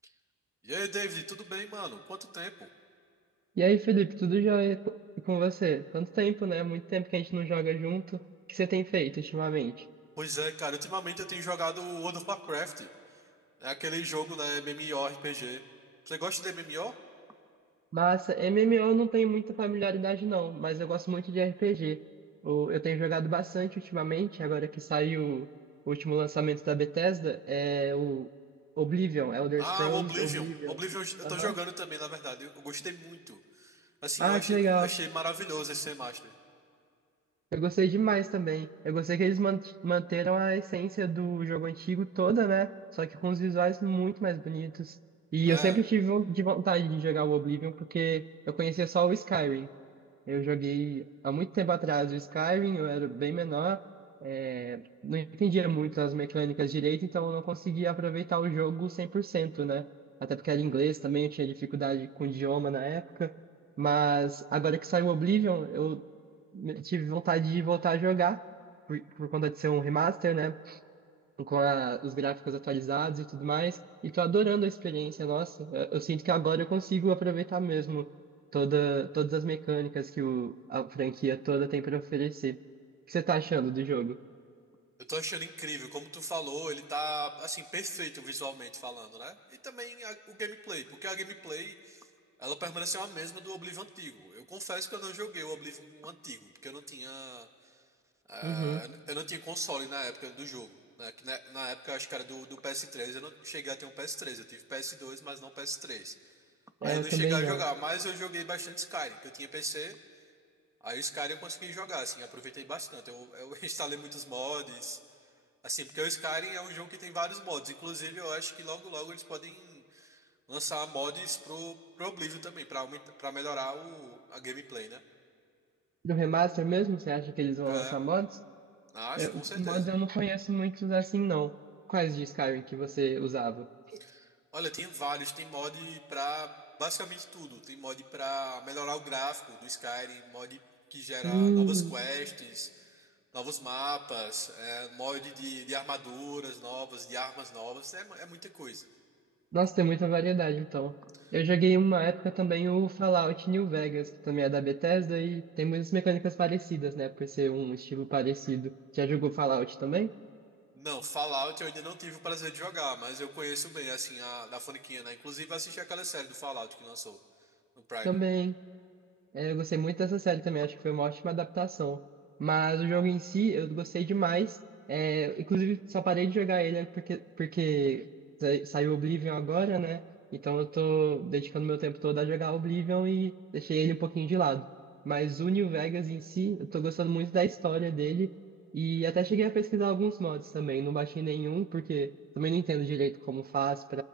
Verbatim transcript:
E aí, David, tudo bem, mano? Quanto tempo? E aí, Felipe, tudo jóia co- e com você? Quanto tempo, né? Muito tempo que a gente não joga junto. O que você tem feito ultimamente? Pois é, cara, ultimamente eu tenho jogado World of Warcraft. É aquele jogo, né, MMORPG. Você gosta de M M O? Mas M M O eu não tenho muita familiaridade não, mas eu gosto muito de R P G. O- Eu tenho jogado bastante ultimamente, agora que saiu o último lançamento da Bethesda, é o Oblivion, Elder Ah, o Scrolls Oblivion. Oblivion. Oblivion eu tô Aham. jogando também, na verdade. Eu gostei muito. Assim, eu Ah, que achei, legal. achei maravilhoso esse remaster. Eu gostei demais também. Eu gostei que eles man- manteram a essência do jogo antigo toda, né? Só que com os visuais muito mais bonitos. E eu sempre É, tive von- de vontade de jogar o Oblivion porque eu conhecia só o Skyrim. Eu joguei há muito tempo atrás o Skyrim, eu era bem menor, é, não entendia muito as mecânicas direito, então eu não conseguia aproveitar o jogo cem por cento, né? Até porque era inglês também, eu tinha dificuldade com o idioma na época. Mas agora que saiu o Oblivion, eu me- tive vontade de voltar a jogar, por, por conta de ser um remaster, né? Com a- os gráficos atualizados e tudo mais. E tô adorando a experiência, nossa. Eu, eu sinto que agora eu consigo aproveitar mesmo toda, todas as mecânicas que o, a franquia toda tem para oferecer. O que você tá achando do jogo? eu tô achando incrível. Como tu falou, ele tá, assim, perfeito visualmente falando, né? E também a- o gameplay, porque a gameplay, ela permaneceu a mesma do Oblivion antigo. Eu confesso que eu não joguei o Oblivion antigo, porque eu não tinha Ah, Uhum. eu não tinha console na época do jogo. Né? Que na, na época, eu acho que era do, do P S três. Eu não cheguei a ter um P S três. Eu tive P S dois, mas não P S três. Aí É, eu eu não cheguei também a não. jogar, mas eu joguei bastante Skyrim, porque eu tinha P C. Aí o Skyrim eu consegui jogar, assim, aproveitei bastante. Eu, eu instalei muitos mods. Assim, porque o Skyrim é um jogo que tem vários mods. Inclusive, eu acho que logo logo eles podem lançar mods pro, pro Oblivion também, pra, aumentar, pra melhorar o, a gameplay, né? No remaster mesmo, você acha que eles vão lançar É, mods? acho, Eu, com mods certeza. eu não conheço muitos assim, não. Quais de Skyrim que você usava? Olha, tem vários, tem mod pra basicamente tudo. Tem mod pra melhorar o gráfico do Skyrim, mod que gera novas Hum, quests, novos mapas, é, mod de, de armaduras novas, de armas novas, é, é muita coisa. nossa, tem muita variedade, então. Eu joguei uma época também o Fallout New Vegas, que também é da Bethesda e tem muitas mecânicas parecidas, né? Por ser um estilo parecido. Já jogou Fallout também? Não, Fallout eu ainda não tive o prazer de jogar, mas eu conheço bem, assim, a da franquia, né? Inclusive eu assisti aquela série do Fallout que lançou no Prime. Também. É, eu gostei muito dessa série também, acho que foi uma ótima adaptação. Mas o jogo em si, eu gostei demais. É, inclusive, só parei de jogar ele porque, porque sa- saiu Oblivion agora, né? Então eu tô dedicando meu tempo todo a jogar Oblivion e deixei ele um pouquinho de lado. Mas o New Vegas em si, eu tô gostando muito da história dele. E até cheguei a pesquisar alguns mods também. Não baixei nenhum, porque também não entendo direito como faz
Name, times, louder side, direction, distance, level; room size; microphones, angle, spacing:
voice 1, 0.6-2.7 10.2-13.2 13.6-15.6 16.1-16.9 29.6-36.3 45.5-45.8 85.1-92.1 92.4-97.8 98.3-106.3 106.8-110.0 110.8-115.0 115.6-125.0 127.7-128.0 128.9-129.9 134.0-136.5 136.8-140.6 140.9-148.9 151.1-151.4 160.7-167.2 167.9-168.1, right 1 dB, 10° right, 1.2 m, -38 dB
voice 2, 3.6-4.9 5.3-8.2 8.5-9.7 17.9-22.0 22.4-25.5 25.9-28.3 28.8-30.8 31.2-31.5 34.2-34.9 37.5-45.0 45.3-49.7 50.3-53.8 54.2-59.9 60.2-63.3 63.8-66.0 66.5-68.4 68.9-70.8 71.4-73.8 74.0-78.1 78.5-82.6 83.1-84.2 98.4-98.8 106.8-107.6 126.0-128.3 129.2-131.5 131.9-133.7 141.2-141.9 149.5-150.9 151.3-160.1 168.0-168.5 169.3-172.0 172.4-174.6 174.9-178.0 178.4-180.0 180.3-184.7 185.0-188.3 188.7-194.0, right 7 dB, 30° right, 0.6 m, -29 dB
27.0 x 26.0 x 3.7 m
cardioid pair, 90°, 30 cm